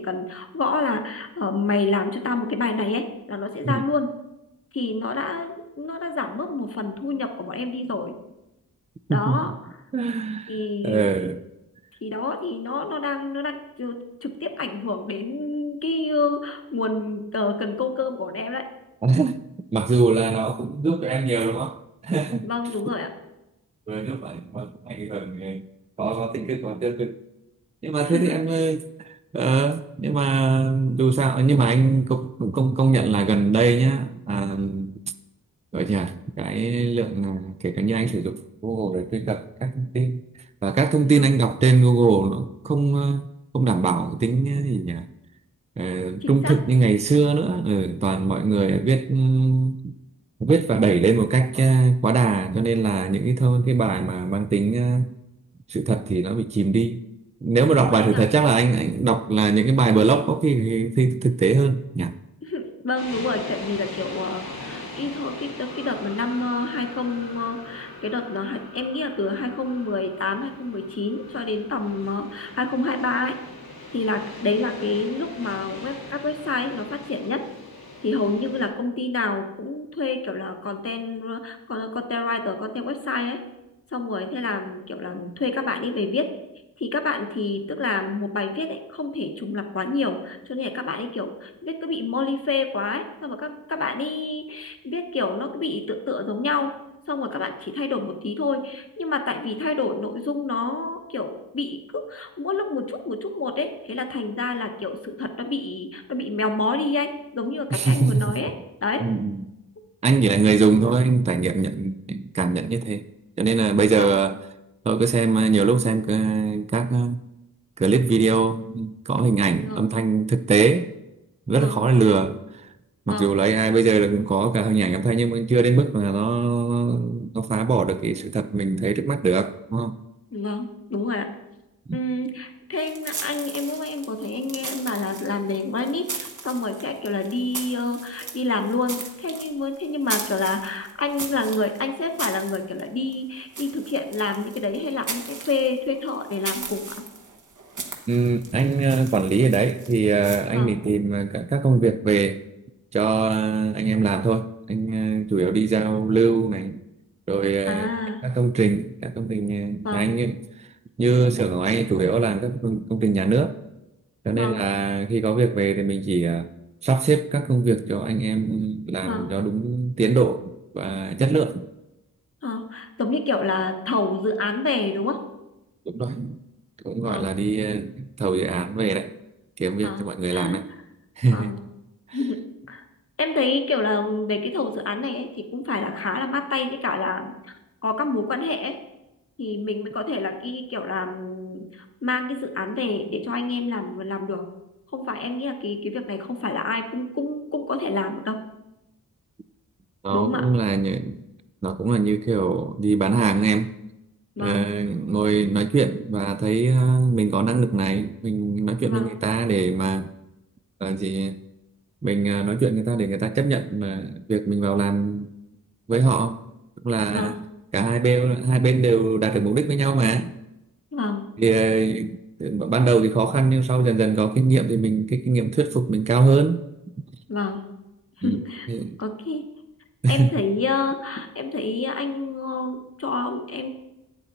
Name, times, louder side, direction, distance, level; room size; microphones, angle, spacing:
voice 1, 0.0-4.1 4.7-8.1 9.1-9.8 10.5-11.1 12.0-18.6 22.4-23.1 28.0-28.6 41.0-41.3 46.2-46.6 57.7-58.2 62.4-73.3 73.9-77.4 78.0-83.4 83.9-86.3 86.8-96.7 97.1-108.5 108.8-109.0 113.9-114.1 119.6-119.9 121.5-121.8 123.1-123.4 130.3-131.3 131.9-146.9 150.5-150.7 157.7-158.2 159.8-160.2 164.3-164.7 169.0-169.3 172.4-175.2 177.0-177.3 179.8-180.0 180.3-180.6 181.3-181.6 182.1-182.4 182.7-182.8 183.2-187.5 187.8-188.8 189.4-194.4 194.9-198.4 200.1-200.4 204.4-204.6 208.9-209.2 217.1-217.3 220.9-221.3 227.3-227.6 228.2-228.7 229.0-229.4 230.1-233.7, left 3 dB, 40° left, 0.9 m, -27 dB
voice 2, 9.1-9.5 9.9-10.6 10.8-11.4 19.0-19.4 19.7-21.8 22.0-22.5 23.9-25.6 26.0-27.1 27.8-28.8 29.3-34.9 35.7-40.2 40.6-43.3 43.5-45.1 45.8-49.9 50.4-55.1 55.7-57.0 57.4-62.2 107.7-108.3 109.0-109.5 110.0-113.0 113.4-114.3 114.9-117.2 117.8-120.9 121.5-122.4 123.1-130.0 131.9-132.0 148.1-152.4 152.9-156.8 157.3-157.9 158.2-160.4 161.0-163.6 164.3-166.5 166.8-171.6 175.9-176.4 176.8-179.1 179.6-180.6 181.2-181.5 200.0-201.2 201.6-203.7 204.4-210.1 210.8-211.4 212.0-215.3 215.9-216.4 216.8-217.3 217.7-220.3 221.4-226.6 228.2-228.4 228.7-229.0 230.0-230.3, right 4 dB, 20° right, 0.4 m, -22 dB
sound 1, 63.0-78.7, left 2 dB, 90° left, 1.8 m, -40 dB
sound 2, 132.8-150.4, right 4 dB, 55° right, 1.1 m, -37 dB
8.5 x 7.1 x 4.0 m
wide cardioid pair, 60°, 35 cm